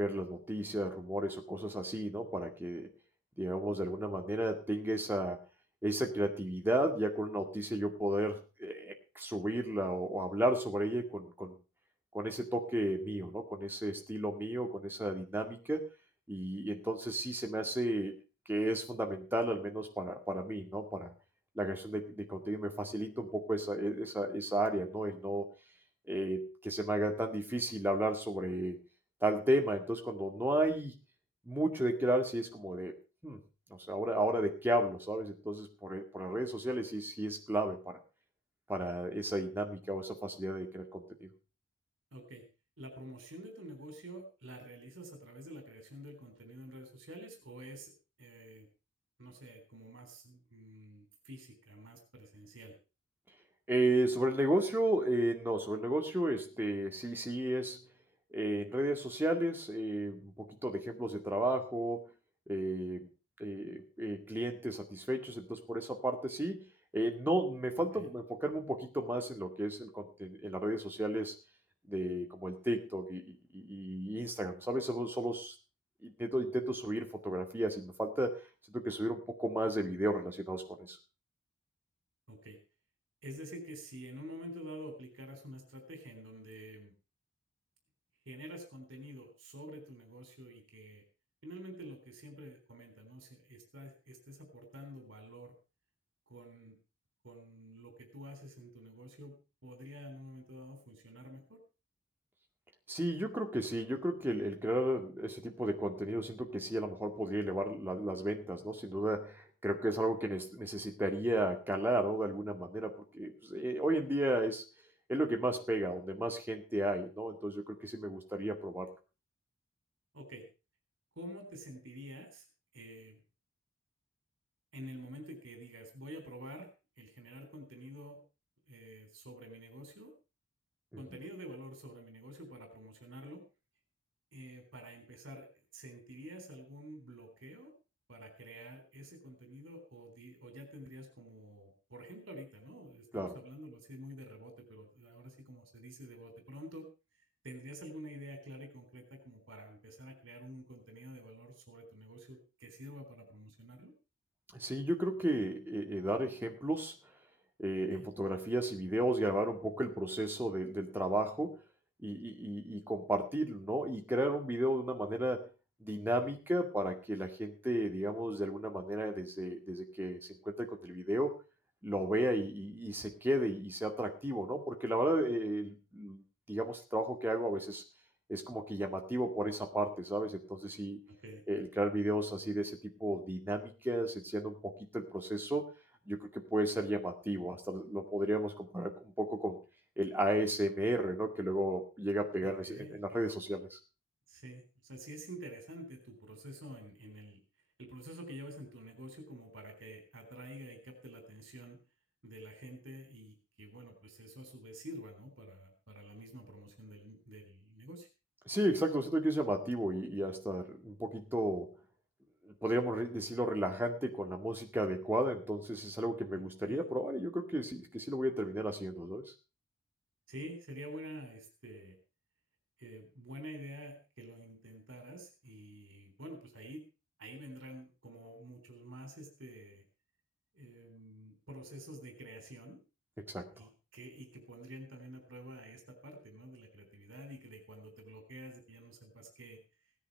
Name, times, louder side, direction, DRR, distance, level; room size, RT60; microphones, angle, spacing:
voice 1, 0.0-2.9 3.4-5.4 5.8-11.5 12.1-15.8 16.3-18.2 18.5-21.1 21.6-25.5 26.1-28.8 29.2-31.0 31.5-32.9 33.2-33.4 33.9-38.0 38.7-41.3 53.7-57.8 58.3-62.0 62.5-63.1 63.4-66.6 66.9-71.3 71.9-75.5 76.0-78.4 78.7-81.0 102.9-114.6 115.1-118.9 143.1-143.4 154.5-156.9 157.6-161.6 162.0-165.5 165.8-170.2 170.5-171.3 171.8-176.2 176.5-177.8 178.3-181.0 181.5-185.6 186.1-189.6 190.0-193.8 208.5-211.7 212.4-219.3 233.3-233.5, right 1 dB, 10° right, 3 dB, 2.1 m, -34 dB
voice 2, 42.1-42.4 42.8-47.9 48.2-48.7 49.2-52.7 67.9-68.1 82.3-82.6 83.2-86.9 88.3-91.0 91.4-95.5 96.3-96.8 97.2-101.6 120.1-120.4 121.2-122.4 122.7-123.2 124.7-126.7 127.0-128.2 128.7-130.1 131.0-133.4 134.3-135.5 135.7-137.7 138.1-146.9 147.4-153.9 157.9-158.1 181.1-181.4 192.4-193.0 194.3-197.4 197.8-201.8 202.2-208.1 216.3-216.9 220.3-222.0 222.8-226.9 227.2-229.8 230.5-232.8 233.5-239.6, equal, 75° right, 5 dB, 3.8 m, -49 dB
17.0 x 10.0 x 4.7 m, 0.32 s
head